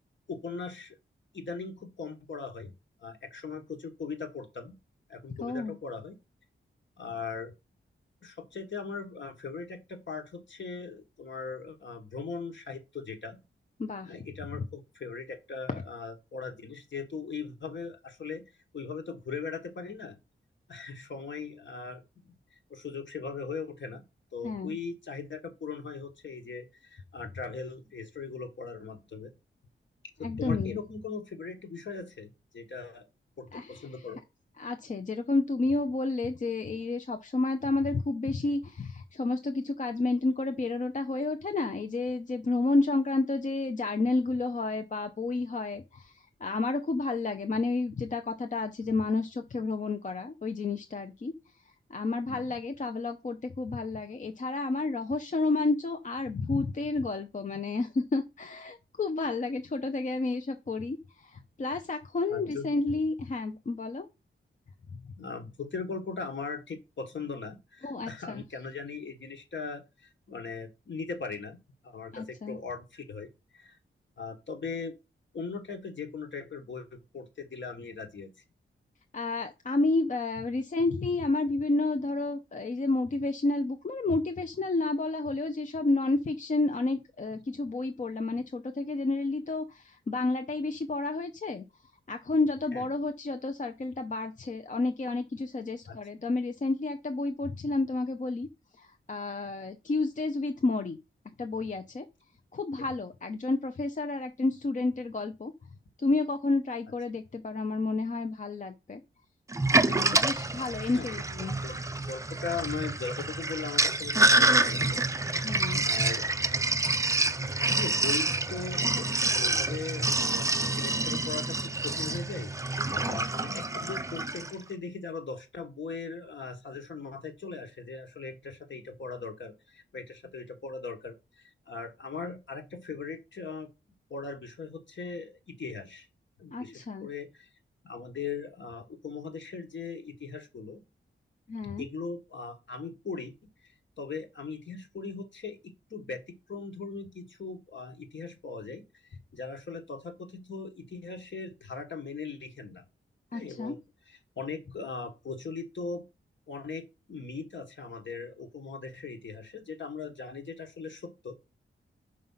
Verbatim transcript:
উপন্যাস ইদানিং খুব কম পড়া হয়। আ একসময় প্রচুর কবিতা পড়তাম। এখন ও! কবিতাটাও পড়া হয়। আর সবচাইতে আমার আ ফেভারিট একটা পার্ট হচ্ছে তোমার আ ভ্রমণ সাহিত্য যেটা, বাহ! আ এটা আমার খুব ফেভারিট একটা আ পড়ার জিনিস। যেহেতু এইভাবে আসলে ওইভাবে তো ঘুরে বেড়াতে পারি না। সময় আ সুযোগ সেভাবে হয়ে ওঠে না। তো হ্যাঁ। ওই চাহিদাটা পূরণ হয় হচ্ছে এই যে আ ট্রাভেল হিস্টোরি গুলো পড়ার মাধ্যমে। তো তোমার কি একদমই। এরকম কোন ফেভারিট বিষয় আছে যেটা পড়তে পছন্দ করো? আছে। যেরকম তুমিও বললে যে এই যে সবসময় তো আমাদের খুব বেশি সমস্ত কিছু কাজ মেইনটেইন করে বেরোনোটা হয়ে ওঠে না। এই যে, যে ভ্রমণ সংক্রান্ত যে জার্নাল গুলো হয় বা বই হয়, আমারও খুব ভাল লাগে। মানে ওই যেটা কথাটা আছে যে মানুষ চক্ষে ভ্রমণ করা, ওই জিনিসটা আরকি। আমার ভাল লাগে ট্রাভেলগ পড়তে খুব ভাল লাগে। এছাড়া আমার রহস্য রোমাঞ্চ আর ভূতের গল্প মানে খুব ভাল লাগে। ছোট থেকে আমি এসব পড়ি। প্লাস এখন আ য রিসেন্টলি হ্যাঁ, বলো? আ ভূতের গল্পটা আমার ঠিক পছন্দ না। ও আচ্ছা। আমি কেন জানি এই জিনিসটা মানে নিতে পারি না। আমার কাছে আচ্ছা। একটু অড ফিল হয়। আ তবে অন্য টাইপের যেকোনো টাইপের বই পড়তে দিলে আমি রাজি আছি। আ আমি ব্যা রিসেন্টলি আমার বিভিন্ন ধরো এই যে মোটিভেশনাল বুক মানে মোটিভেশনাল না বলা হলেও যেসব নন ফিকশন অনেক আ কিছু বই পড়লাম। মানে ছোট থেকে জেনারেলি তো বাংলাটাই বেশি পড়া হয়েছে। এখন যত হ্যাঁ। বড় হচ্ছি, যত সার্কেলটা বাড়ছে, অনেকে অনেক কিছু সাজেস্ট করে। আচ্ছা। তো আমি রিসেন্টলি একটা বই পড়ছিলাম তোমাকে বলি। আ 'টিউজডেজ উইথ মরি' একটা বই আছে। খুব ওকে। ভালো। একজন প্রফেসর আর একজন স্টুডেন্টের গল্প। তুমিও কখনো ট্রাই করে আচ্ছা। দেখতে পারো। আমার মনে হয় ভাল লাগবে। আ বেশ ভালো হ্যাঁ, এনকারেজিং। গ গল্পটা আমায় যতটুকু বললে আমার কাছে মনে হয় ভালো লাগবে। হুম। আর আসলে বই তো ওইভাবে মানে সিলেক্ট করে পড়াটা খুব কঠিন হয়ে যায়। আ আমি একটা বই পড়তে, পড়তে দেখি যে আবার দশ টা বইয়ের আ সাজেশন মাথায় চলে আসে যে আসলে এটার সাথে এইটা পড়া দরকার বা এটার সাথে ওইটা পড়া দরকার। আর আমার আরেকটা ফেভারিট আ পড়ার বিষয় হচ্ছে ইতিহাস। বিশেষ আচ্ছা। করে আমাদের আ উপমহাদেশের যে ইতিহাসগুলো, হ্যাঁ। এগুলো আ আমি পড়ি। তবে আমি ইতিহাস পড়ি হচ্ছে একটু ব্যতিক্রমধর্মী কিছু আ ইতিহাস পাওয়া যায়। যারা আসলে তথাকথিত ইতিহাসের ধারাটা মেনে লিখেন না। হ্যাঁ? আচ্ছা। এবং অনেক আ প্রচলিত অনেক মিথ আছে আমাদের উপমহাদেশের ইতিহাসে যেটা আমরা জানি যেটা আসলে সত্য।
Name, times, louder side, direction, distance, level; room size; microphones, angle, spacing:
voice 1, 0.3-1.0 1.3-2.7 3.0-4.7 5.1-6.2 7.0-7.5 8.2-13.4 14.1-18.4 18.7-20.2 20.7-22.3 22.7-24.0 24.3-29.3 30.4-33.1 33.4-34.2 52.3-52.4 62.3-62.7 65.2-71.6 71.8-73.8 74.2-74.9 75.3-78.3 92.7-92.9 95.9-96.0 110.5-110.6 110.9-111.1 111.6-111.8 112.1-115.4 115.7-116.3 117.6-121.6 121.8-122.5 123.0-133.7 134.1-136.1 136.4-137.5 137.8-140.8 141.8-143.3 143.6-148.8 149.3-152.9 153.3-153.8 154.1-156.0 156.5-161.3, left 5 dB, 60° left, 1.7 m, -39 dB
voice 2, 5.4-5.8 13.8-14.2 24.4-24.8 30.2-30.8 33.5-34.0 34.6-51.3 51.9-64.1 67.8-68.4 72.1-72.6 79.1-91.6 92.1-98.5 98.8-101.0 101.4-102.0 102.5-105.5 106.0-109.0 109.7-111.6 115.4-115.9 122.9-123.6 136.5-137.1 141.5-141.9 153.3-153.8, left 3 dB, 35° left, 0.6 m, -30 dB
Sink (filling or washing), 109.5-124.5, right 2 dB, 15° right, 0.5 m, -27 dB
5.4 x 5.2 x 5.6 m
wide cardioid pair, 145°, 21 cm